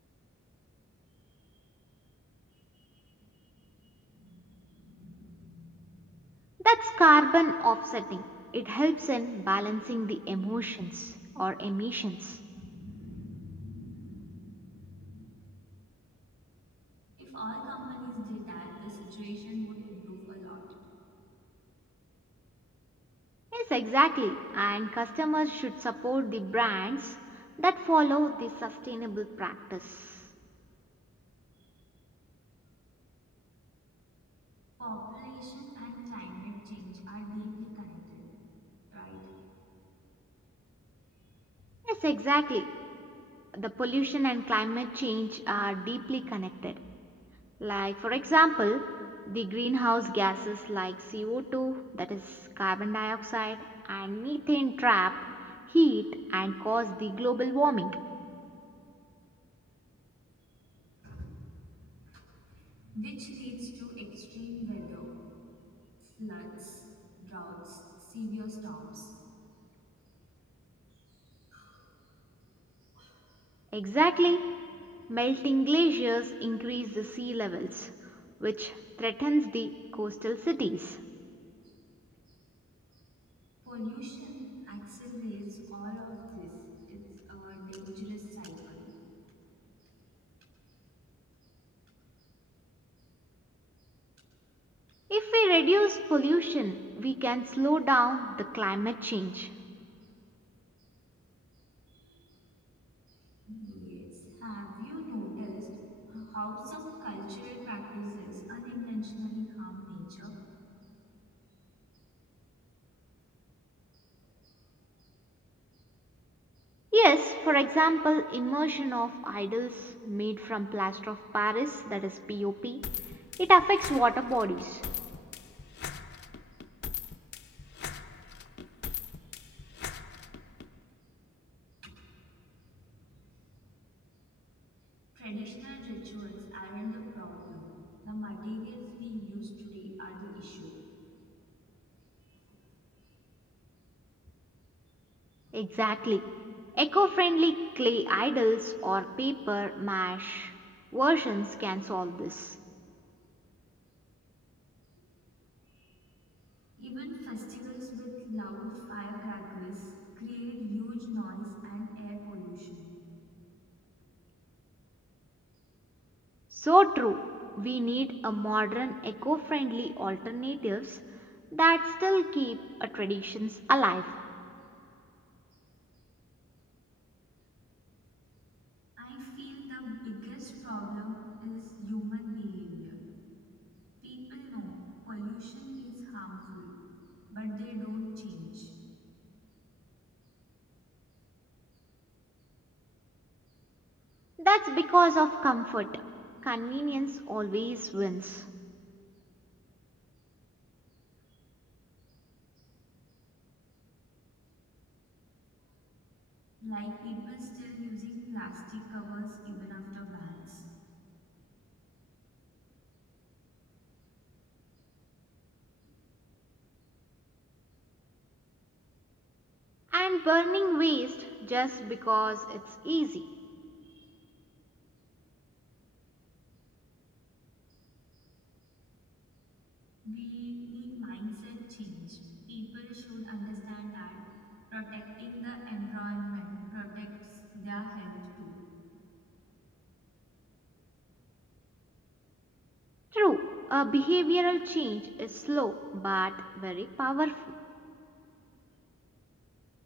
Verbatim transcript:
That's carbon offsetting. It helps in balancing the emotions or emissions. If all companies did that, the situation would improve a lot. Yes, exactly. And customers should support the brands that follow the sustainable practice. Population and climate change are deeply connected, right? Yes, exactly. The pollution and climate change are deeply connected. Like, for example, the greenhouse gases like C O two, that is carbon dioxide, and methane trap heat and cause the global warming. Which leads to extreme weather, floods, droughts, severe storms. Exactly. Melting glaciers increase the sea levels, which threatens the coastal cities. Pollution accelerates all of this. It's a dangerous cycle. If we reduce pollution, we can slow down the climate change. Yes. Have you noticed how some cultural practices unintentionally harm nature? Yes, for example, immersion of idols made from plaster of Paris, that is P O P, it affects water bodies. Traditional rituals aren't the problem. The materials we use today are the issue. Exactly. Eco friendly clay idols or paper mash versions can solve this. Even festivals with loud firecrackers create huge noise and air pollution. So true. We need a modern eco friendly alternatives that still keep a traditions alive. I feel the biggest problem is human behavior. People know pollution is harmful, but they don't change. That's because of comfort. Convenience always wins. Like people still using plastic covers even after bans. And burning waste just because it's easy. We need mindset change. People should understand that protecting the environment protects their health too. True, a behavioral change is slow but very powerful.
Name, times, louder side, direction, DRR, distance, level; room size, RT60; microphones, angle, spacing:
voice 1, 3.8-6.1 12.5-15.3 17.2-20.6 34.8-38.2 38.9-39.2 61.0-61.3 62.0-65.1 66.2-66.8 67.2-69.1 71.5-71.8 72.9-73.4 82.3-82.4 82.9-83.0 83.6-86.5 86.9-89.0 101.9-102.3 103.1-103.2 103.4-104.1 104.3-105.7 106.1-110.4 114.4-114.5 127.0-127.1 128.2-128.4 129.2-129.6 131.8-131.9 132.7-132.8 133.2-133.4 135.2-137.7 138.0-140.7 145.4-145.6 155.8-155.9 156.8-162.9 179.0-183.0 184.0-184.7 185.0-186.7 187.3-188.7 206.6-210.6 215.8-215.9 223.9-224.1 230.0-232.2 232.5-234.2 234.7-238.5 248.4-248.5, equal, 65° right, 1 dB, 7.6 m, -41 dB
voice 2, 6.6-8.2 8.5-12.4 23.5-27.2 27.6-30.2 41.8-42.6 43.5-46.7 47.6-48.8 49.3-53.6 53.9-55.1 55.7-56.0 56.3-57.9 73.7-74.4 75.1-77.9 78.4-81.0 95.1-99.5 116.9-122.8 123.4-124.8 145.5-146.3 146.7-150.5 150.9-152.5 166.5-167.2 167.6-171.0 171.5-174.2 194.4-195.9 196.4-198.4 219.9-223.2 243.1-243.4 243.7-247.3, right 1 dB, 10° right, 9 dB, 0.7 m, -28 dB
sound 1, 122.8-130.7, left 7 dB, 50° left, 0.6 m, -41 dB
27.0 x 22.0 x 6.0 m, 2.7 s
head